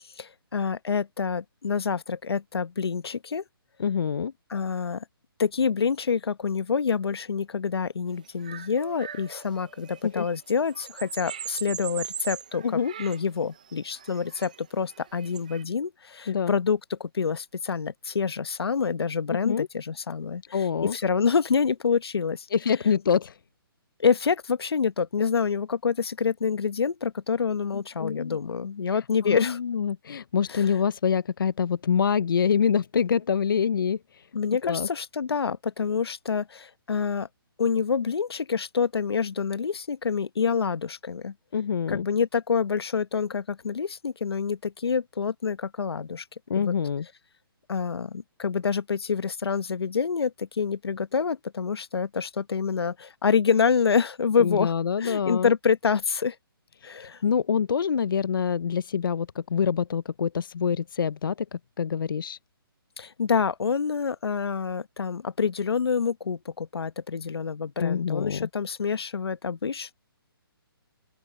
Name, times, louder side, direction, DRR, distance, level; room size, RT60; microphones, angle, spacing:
voice 1, 0.2-3.4 4.5-5.0 5.4-22.5 24.0-29.6 30.5-30.7 34.3-37.3 37.6-41.3 41.9-46.2 46.6-46.7 47.7-54.7 55.0-56.3 56.8-57.2 63.0-69.9, left 6 dB, 90° left, 1.0 m, -27 dB
voice 2, 3.8-4.3 10.0-10.3 12.6-12.9 16.3-16.5 19.4-19.7 20.5-21.0 22.5-23.4 27.7-28.4 29.2-34.3 34.6-34.9 41.5-42.1 46.5-47.1 54.4-55.5 56.8-62.4 67.8-68.5, left 7 dB, 60° left, 0.4 m, -26 dB
sound 1, 8.2-15.6, right 8 dB, 20° right, 0.5 m, -40 dB
sound 2, 8.8-10.7, right 4 dB, 60° right, 1.1 m, -49 dB
open air
hypercardioid pair, 180°, 13 cm